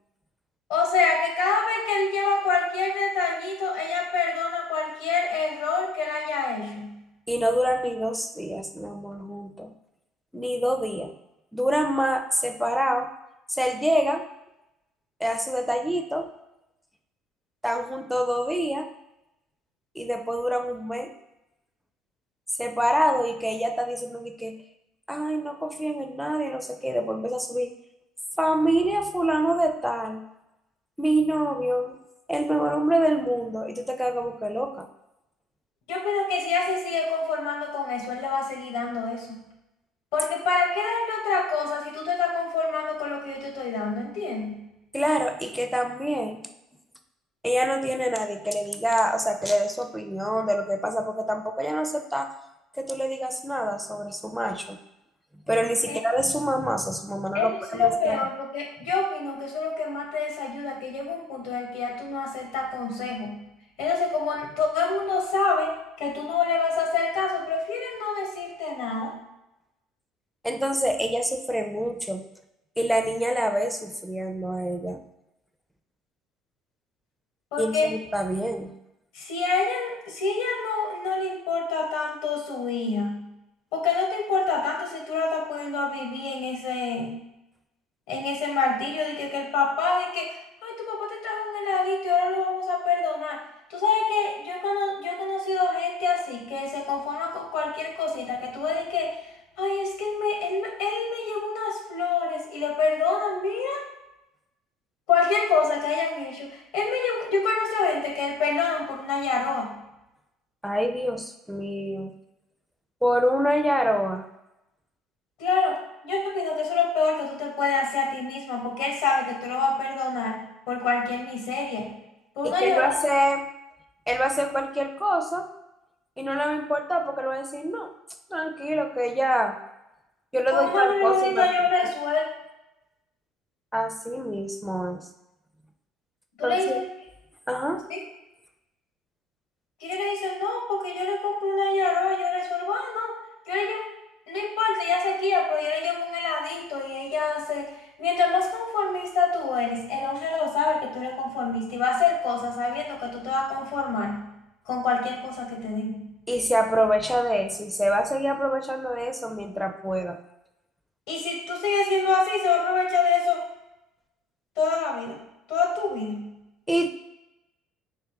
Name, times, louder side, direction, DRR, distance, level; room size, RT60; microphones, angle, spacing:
voice 1, 0.7-7.0 35.9-39.4 40.1-44.6 55.8-56.0 57.3-63.4 63.8-69.1 77.5-77.9 79.1-83.2 83.7-87.2 88.1-93.4 93.7-99.2 99.6-103.9 105.1-109.8 115.4-115.8 116.0-121.9 122.4-123.0 130.5-132.4 136.4-136.8 137.9-138.0 139.8-143.2 143.5-143.9 144.3-147.7 148.0-154.2 154.7-156.1 161.1-163.4 164.6-165.2 165.5-166.3, left 4 dB, 80° left, 2 dB, 0.9 m, -26 dB
voice 2, 7.3-9.7 10.3-11.1 11.5-13.1 13.5-14.3 15.2-16.3 17.6-18.9 20.0-21.1 22.6-24.6 25.1-27.7 28.4-30.2 31.0-32.0 32.3-34.9 44.9-46.4 47.4-52.3 52.8-54.8 55.5-58.2 70.4-72.2 72.8-75.0 77.6-78.7 110.6-112.1 113.0-114.2 122.4-123.5 124.1-125.5 126.2-127.9 128.3-129.6 130.3-131.4 133.7-135.1 136.4-136.8 137.5-137.9 156.3-160.2 166.7-166.9, equal, ahead, 5 dB, 0.4 m, -26 dB
3.7 x 2.6 x 3.4 m, 0.90 s
supercardioid pair, 100°, 0 cm